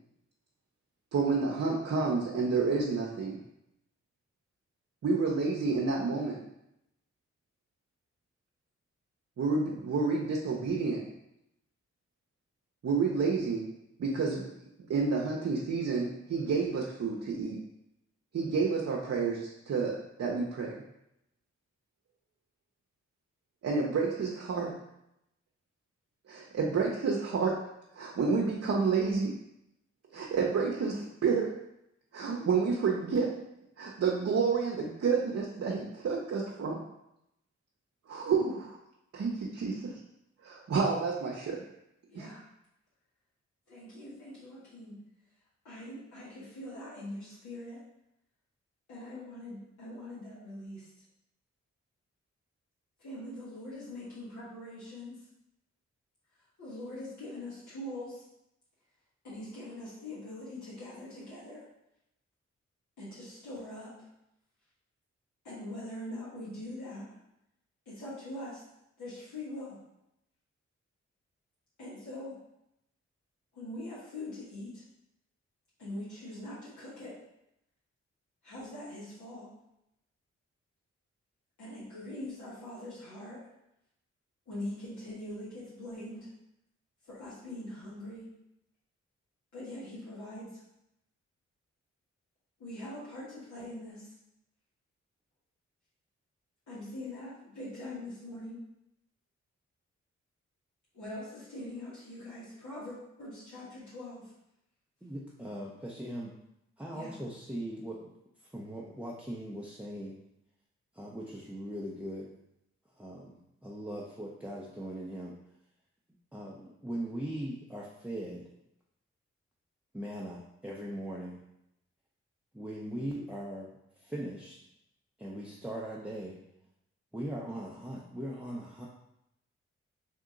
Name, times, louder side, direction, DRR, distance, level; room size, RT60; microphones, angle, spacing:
voice 1, 1.1-3.4 5.0-6.4 9.4-11.1 12.8-13.7 14.0-14.5 14.9-17.6 18.3-20.7 23.6-24.7 26.3-27.6 27.9-29.3 30.1-31.5 32.1-33.3 33.8-36.8 38.1-38.8 39.1-39.9 40.4-41.6 42.1-42.3, right 4 dB, 55° right, -2 dB, 0.7 m, -29 dB
voice 2, 42.1-42.4 43.7-44.9 45.6-47.8 48.9-50.9 53.0-55.2 56.6-58.2 59.2-61.6 63.0-64.1 65.4-67.0 67.8-68.6 69.0-69.8 71.8-72.4 73.5-74.8 75.8-77.1 78.4-79.5 81.6-83.4 84.5-86.3 87.0-88.3 89.5-90.6 92.6-94.1 96.7-98.6 100.9-104.3 106.9-107.1, left 1 dB, 75° left, -10 dB, 1.5 m, -43 dB
voice 3, 105.0-106.3 106.8-108.1 108.4-110.2 110.9-112.3 113.0-115.3 116.3-118.4 119.9-121.4 122.5-124.6 125.2-126.4 127.1-128.9, right 1 dB, 5° right, -4 dB, 0.7 m, -40 dB
3.6 x 2.8 x 3.7 m, 0.82 s
supercardioid pair, 40°, 29 cm